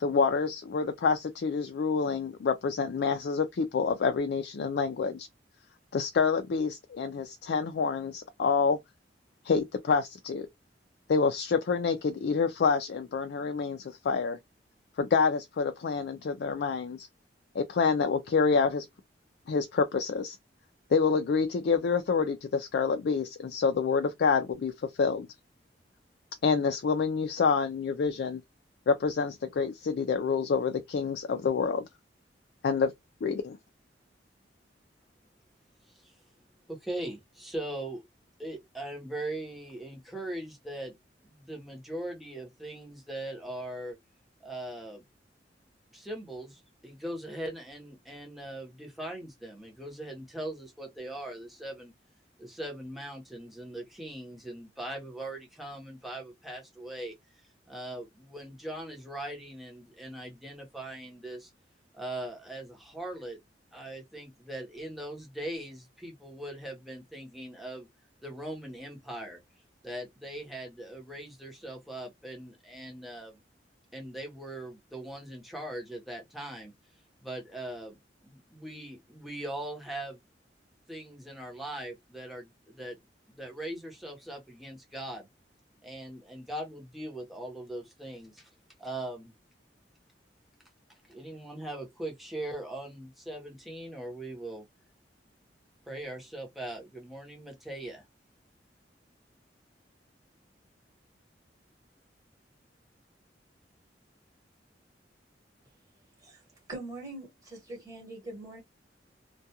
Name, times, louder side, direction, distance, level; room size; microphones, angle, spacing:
voice 1, 0.0-5.3 5.9-8.8 9.4-10.5 11.1-14.4 15.0-17.1 17.5-18.9 19.5-20.4 20.9-24.7 25.0-25.3 26.4-28.4 28.9-31.8 32.6-32.9 33.2-33.6, left 5 dB, 65° left, 0.4 m, -27 dB
voice 2, 36.7-38.0 38.4-44.0 44.4-45.1 45.9-51.9 52.4-57.1 57.7-61.5 61.9-63.4 63.7-67.9 68.2-69.4 69.8-73.4 73.9-76.7 77.2-78.0 78.2-80.2 80.9-83.0 83.3-85.3 85.8-88.5 88.8-89.3 91.1-94.6 95.9-98.0, right 1 dB, ahead, 0.8 m, -40 dB
voice 3, 106.7-108.6, right 2 dB, 20° right, 1.2 m, -42 dB
2.3 x 2.2 x 2.7 m
head